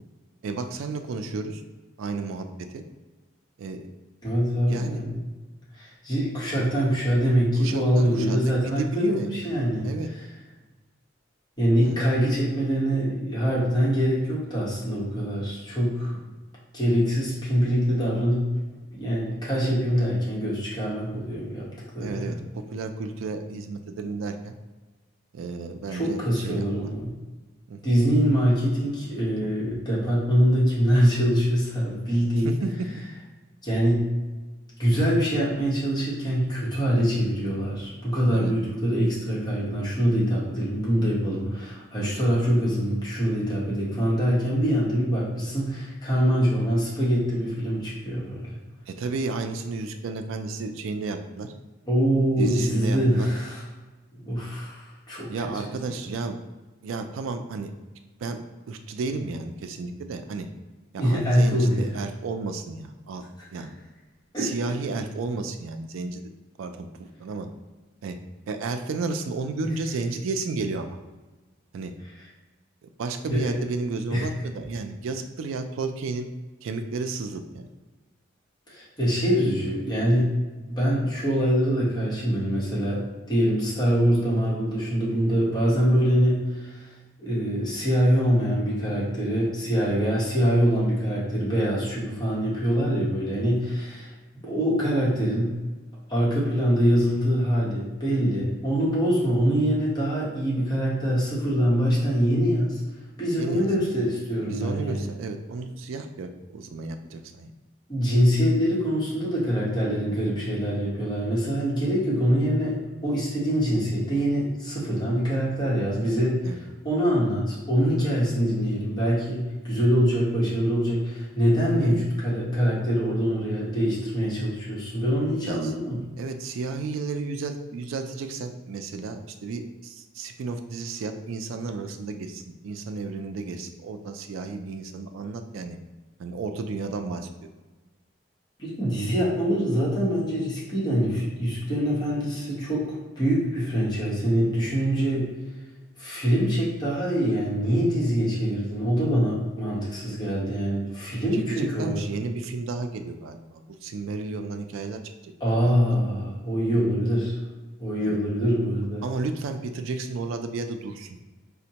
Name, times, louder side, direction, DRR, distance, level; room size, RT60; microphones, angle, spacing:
voice 1, 0.4-1.6 2.0-2.8 3.6-3.9 4.7-5.0 6.5-6.7 7.6-9.3 9.8-10.1 11.8-12.1 22.0-24.5 25.3-26.9 27.7-27.9 32.4-32.7 38.3-38.5 42.0-42.2 48.9-51.5 52.4-53.3 55.3-56.4 56.8-57.7 58.2-58.4 58.7-60.5 60.9-63.2 63.5-63.7 64.4-66.2 66.6-66.9 67.2-67.5 68.0-68.2 68.5-71.0 71.7-71.9 73.0-76.3 76.6-77.7 93.6-93.7 103.4-103.7 104.4-107.5 116.4-116.6 121.8-122.1 125.4-125.7 126.2-135.8 136.2-137.5 151.5-155.3 155.6-156.0 156.7-157.0 158.0-158.2 159.0-161.2, right 3 dB, 85° right, 7 dB, 0.3 m, -32 dB
voice 2, 4.2-5.2 5.7-10.2 11.6-16.1 16.7-18.5 18.7-21.7 21.9-22.4 25.9-27.1 27.8-32.6 33.6-34.1 34.8-48.6 51.8-53.6 54.1-55.6 61.0-61.8 63.4-63.7 64.3-64.7 72.2-72.3 73.2-73.6 74.1-74.3 78.7-80.3 80.6-86.9 87.2-95.5 96.1-102.8 103.2-105.1 107.9-126.0 138.6-142.8 143.2-145.3 146.0-152.0 155.4-157.4 157.8-159.0, equal, 20° left, -7 dB, 0.9 m, -24 dB
5.1 x 2.1 x 2.8 m, 1.2 s
head